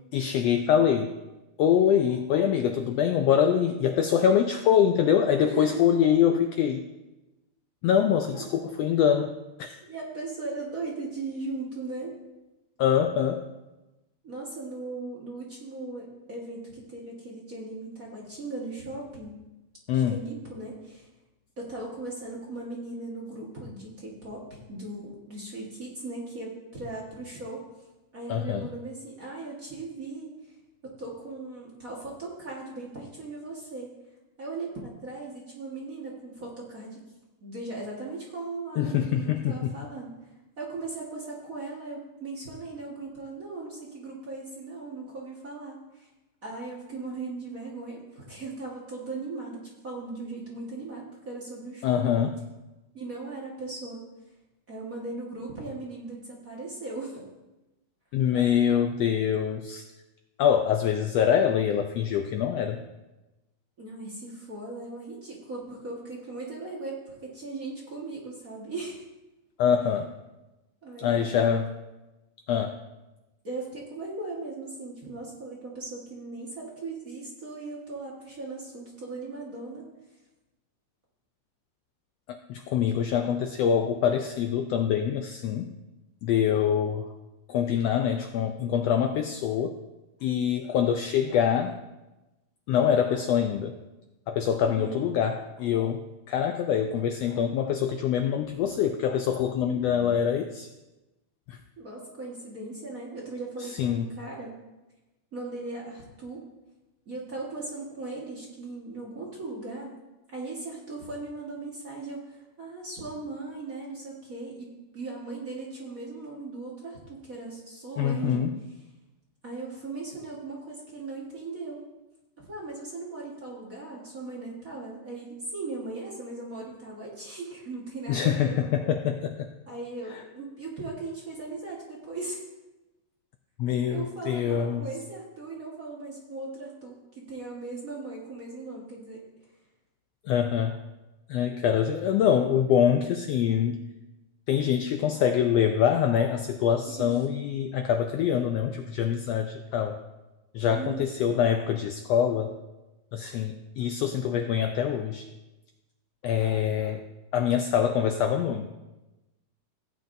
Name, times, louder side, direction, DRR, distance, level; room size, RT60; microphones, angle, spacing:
voice 1, 0.1-1.1 1.6-6.8 7.8-9.8 12.8-13.4 19.9-20.2 28.3-28.7 38.8-39.8 51.8-52.4 58.1-59.8 60.4-62.8 69.6-70.1 71.0-71.7 72.5-72.8 82.3-85.7 86.2-87.1 87.5-89.7 90.2-91.8 92.7-93.7 94.3-100.7 101.5-101.6 103.6-104.1 118.0-118.6 128.1-129.5 130.1-130.2 133.6-134.9 140.2-140.8 141.3-143.8 144.5-150.0 150.5-152.5 153.1-155.3 156.2-157.0 157.3-158.7, left 8 dB, 90° left, 6 dB, 1.4 m, -25 dB
voice 2, 5.4-5.8 8.3-8.4 9.9-12.1 14.2-19.4 19.9-21.1 21.6-27.6 28.1-30.5 30.8-33.9 34.4-37.0 37.4-40.1 40.6-46.1 46.4-52.1 52.9-54.0 54.7-57.2 63.8-69.0 70.8-71.6 73.4-79.8 94.6-95.0 99.6-99.9 101.8-104.6 105.3-106.4 107.0-109.9 110.3-114.7 114.9-118.4 119.4-121.8 122.4-128.6 129.7-132.4 133.9-139.2 146.9-147.1 150.7-151.1, right 3 dB, 40° right, -4 dB, 1.4 m, -38 dB
16.0 x 9.2 x 2.6 m, 1.0 s
omnidirectional pair, 3.5 m